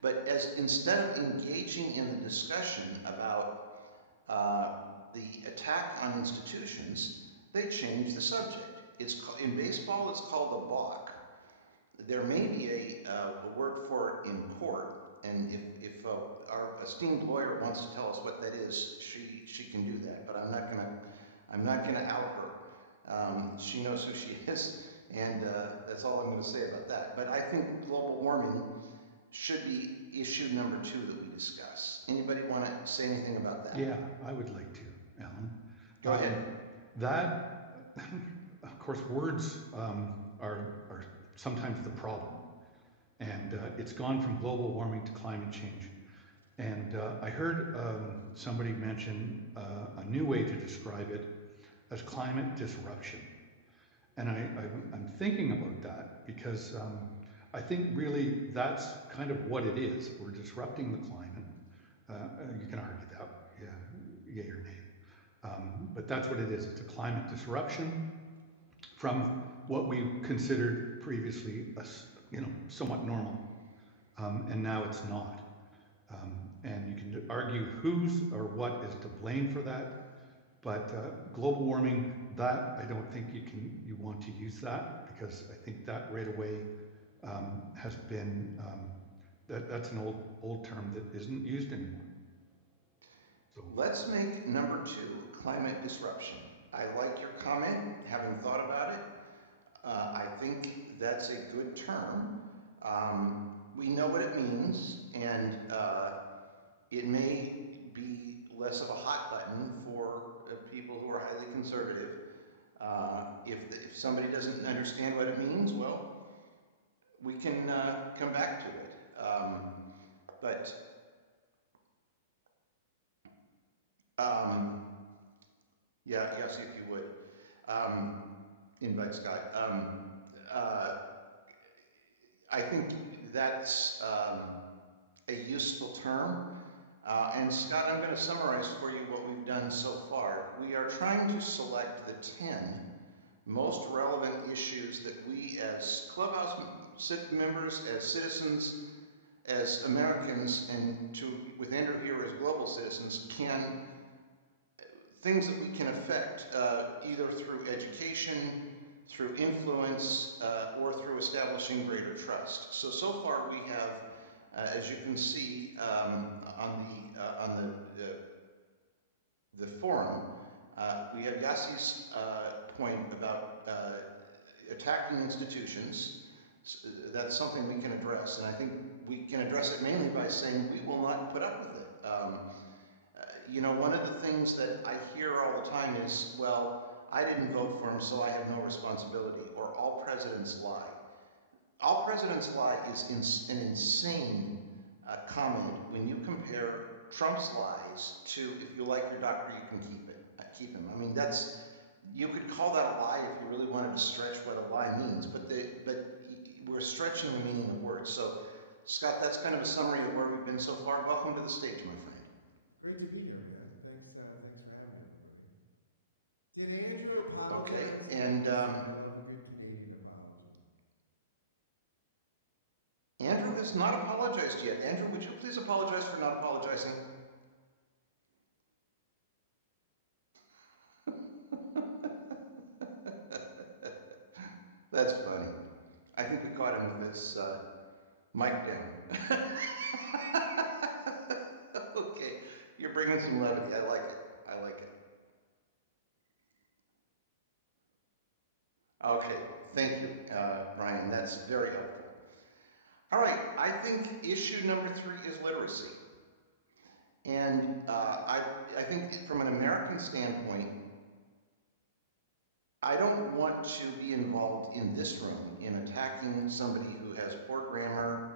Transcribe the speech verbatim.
But as instead of engaging in the discussion about uh, the attack on institutions, they change the subject. It's in baseball, it's called a balk. There may be a, uh, a word for in court, and if, if uh, our esteemed lawyer wants to tell us what that is, she she can do that. But I'm not gonna I'm not gonna out her. Um, she knows who she is, and uh, that's all I'm going to say about that. But I think global warming should be issue number two that we discuss. Anybody want to say anything about that? Yeah, I would like to, Alan. Go um, ahead. That, of course, words um, are, are sometimes the problem. And uh, it's gone from global warming to climate change. And uh, I heard um, somebody mention uh, a new way to describe it as climate disruption. And I, I, I'm thinking about that because um, I think really that's kind of what it is. We're disrupting the climate. Uh, you can argue that, yeah, yay or nay. Um, but that's what it is. It's a climate disruption from what we considered previously, a, you know, somewhat normal, um, and now it's not. Um, and you can argue who's or what is to blame for that. But uh, global warming, that I don't think you can you want to use that, because I think that right away um, has been um, that that's an old old term that isn't used anymore. So let's make number two climate disruption. I like your comment. Having thought about it, uh, I think that's a good term. Um, we know what it means, and uh, it may be less of a hot button for people who are highly conservative. Uh, if, the, if somebody doesn't understand what it means, well, we can uh, come back to it. Um, but um, yeah, yes, if you would, um, invite Scott. Um, uh, I think that's um, a useful term. Uh, and Scott, I'm going to summarize for you what we've done so far. We are trying to select the ten most relevant issues that we as Clubhouse members, as citizens, as Americans, and to, with Andrew here as global citizens, can, things that we can affect uh, either through education, through influence, uh, or through establishing greater trust. So, so far we have Uh, as you can see um, on the uh, on the the, the forum, uh, we have Yassi's uh, point about uh, attacking institutions. So that's something we can address, and I think we can address it mainly by saying we will not put up with it. Um, uh, you know, one of the things that I hear all the time is, "Well, I didn't vote for him, so I have no responsibility," or "All presidents lie." All presidents lie is in, an insane uh, comment when you compare Trump's lies to, if you like your doctor, you can keep it, uh, keep him. I mean, that's, you could call that a lie if you really wanted to stretch what a lie means, but the, but we're stretching the meaning of words. So, Scott, that's kind of a summary of where we've been so far. Welcome to the stage, my friend. Great to be here, guys. Thanks, uh, thanks for having me. Did Andrew apologize? Okay, and um, Andrew has not apologized yet. Andrew, would you please apologize for not apologizing? That's funny. I think we caught him with his uh, mic down. Okay, you're bringing some levity. I like it. I like it. Okay, thank you, uh, Brian. That's very helpful. All right, I think issue number three is literacy. And uh, I, I think from an American standpoint, I don't want to be involved in this room in attacking somebody who has poor grammar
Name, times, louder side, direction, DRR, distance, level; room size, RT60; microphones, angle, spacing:
voice 1, 0.0-3.5 3.8-3.9 4.3-4.9 5.1-7.1 7.5-8.7 9.0-11.2 11.4-11.5 12.0-14.8 15.2-29.0 29.3-29.9 30.1-33.8 36.0-36.3 93.1-93.2 93.7-99.0 99.3-99.5 99.8-100.6 100.9-102.3 102.8-103.3 103.7-106.1 106.9-107.5 107.7-112.1 112.8-116.0 117.2-118.9 119.1-119.7 120.4-120.7 124.2-124.7 126.1-127.0 127.4-128.1 128.8-129.9 130.3-130.9 132.5-132.8 133.1-134.5 135.3-136.6 137.0-142.8 143.5-146.7 147.0-148.9 149.4-154.0 154.8-154.9 155.2-158.5 159.1-168.2 169.5-170.2 170.8-173.4 173.7-174.0 174.5-178.7 179.0-182.7 183.1-186.7 187.1-190.9 191.8-194.5 195.0-196.8 197.1-200.0 200.5-201.7 202.0-206.0 206.2-212.2 217.5-218.8 223.2-227.0 230.6-230.7 233.3-233.4 233.8-233.9 234.3-234.5 234.9-235.5 236.2-237.6 238.3-241.2 241.9-244.2 244.5-244.7 249.0-249.4 249.7-252.1 253.1-255.9 256.8-257.0 257.2-260.7 262.8-268.2, right 4 dB, 65° right, 5 dB, 0.6 m, -34 dB
voice 2, 33.7-35.5 35.8-36.4 36.9-37.3 37.7-38.3 38.6-40.1 40.4-41.1 41.4-42.4 43.2-46.3 46.6-51.3 51.6-53.3 53.8-53.9 54.2-61.4 62.1-68.0 68.8-69.3 69.7-72.1 72.3-73.4 74.2-75.4 76.1-79.9 80.6-84.9 85.1-86.6 87.2-88.9 89.5-90.2 90.4-92.0 93.6-93.7, right 2 dB, 10° right, 1 dB, 0.8 m, -37 dB
voice 3, 212.8-215.5 216.5-220.6, equal, 90° left, 4 dB, 0.5 m, -40 dB
7.4 x 5.7 x 2.2 m, 1.5 s
figure-of-eight pair, 100°, 0 cm